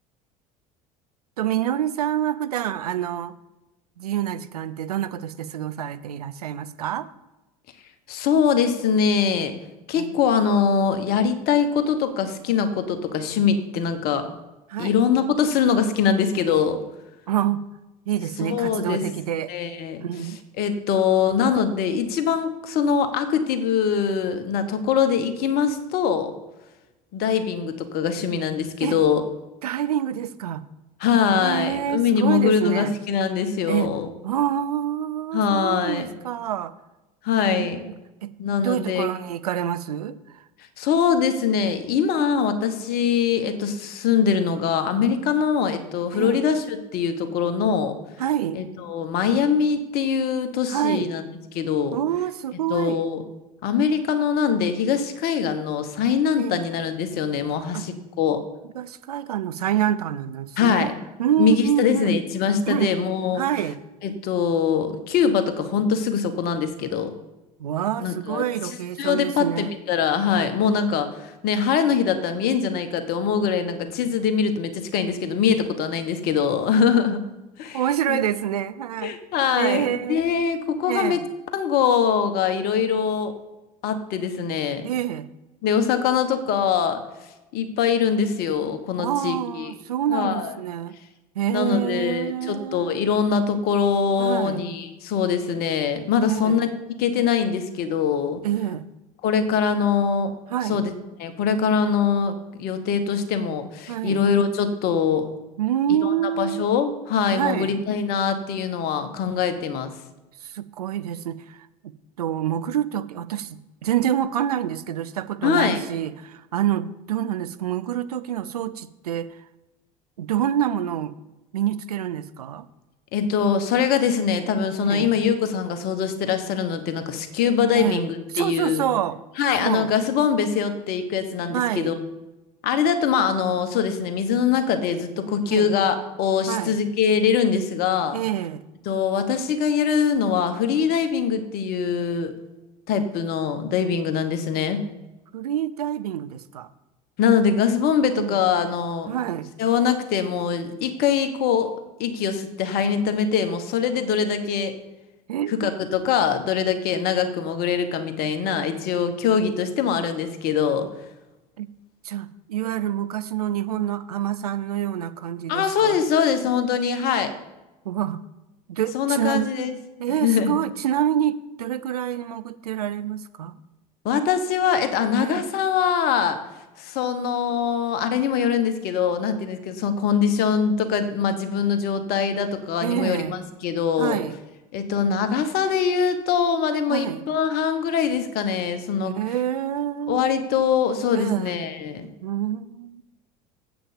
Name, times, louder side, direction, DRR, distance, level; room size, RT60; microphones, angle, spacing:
voice 1, 1.4-3.4 4.0-7.1 10.0-10.1 14.7-15.0 17.3-17.7 18.1-19.5 20.0-20.4 28.8-29.0 29.6-30.7 31.3-32.9 33.7-33.9 34.2-36.7 37.5-38.0 38.2-38.3 38.6-40.4 46.1-46.5 48.2-48.6 50.7-51.1 51.9-53.0 56.4-56.6 57.7-57.8 58.7-60.9 61.2-62.2 62.7-62.9 63.4-63.8 67.6-69.7 77.7-79.2 79.5-80.2 80.8-81.2 84.8-85.3 89.0-91.0 91.4-93.1 94.2-94.6 96.2-96.7 98.4-98.8 100.5-100.8 103.9-104.2 105.6-106.7 107.3-107.8 110.4-111.9 112.2-119.5 120.2-121.1 121.5-122.7 124.9-125.1 127.7-128.0 128.3-129.2 129.6-129.9 131.5-131.9 135.5-135.7 136.5-136.8 138.1-138.7 145.3-146.7 148.1-148.4 149.1-149.5 155.3-155.7 161.6-161.7 162.0-166.0 167.8-168.2 168.7-169.5 170.0-173.6 175.2-175.4 182.8-183.4 184.0-184.4 186.9-187.2 189.0-190.3 191.1-191.6 192.2-193.0, right 11 dB, 80° right, 14 dB, 0.5 m, -27 dB
voice 2, 8.1-9.5 9.9-14.3 14.8-16.8 18.4-19.0 19.5-20.0 20.6-26.3 27.1-29.2 31.0-34.1 35.3-36.1 37.2-37.8 38.4-39.1 40.8-47.9 48.5-51.2 51.5-52.0 52.7-53.2 53.6-58.4 60.6-60.9 61.4-63.4 64.0-67.1 68.0-68.4 69.0-77.2 77.6-77.8 78.1-78.2 79.0-81.2 81.5-83.3 83.8-84.9 85.6-87.0 87.5-89.7 90.1-90.5 91.5-96.7 97.0-98.4 99.2-100.3 100.7-100.9 101.2-105.3 106.0-109.9 115.4-115.8 123.1-128.8 129.4-132.0 132.6-138.2 138.9-142.3 142.9-144.8 147.2-149.1 149.6-151.7 152.0-154.7 155.6-160.9 165.5-167.3 168.9-169.8 170.2-170.6 174.0-176.4 176.8-184.2 184.7-189.1 190.1-192.1, left 7 dB, 55° left, 8 dB, 1.3 m, -23 dB
8.0 x 5.9 x 7.2 m, 1.0 s
figure-of-eight pair, 65°, 19 cm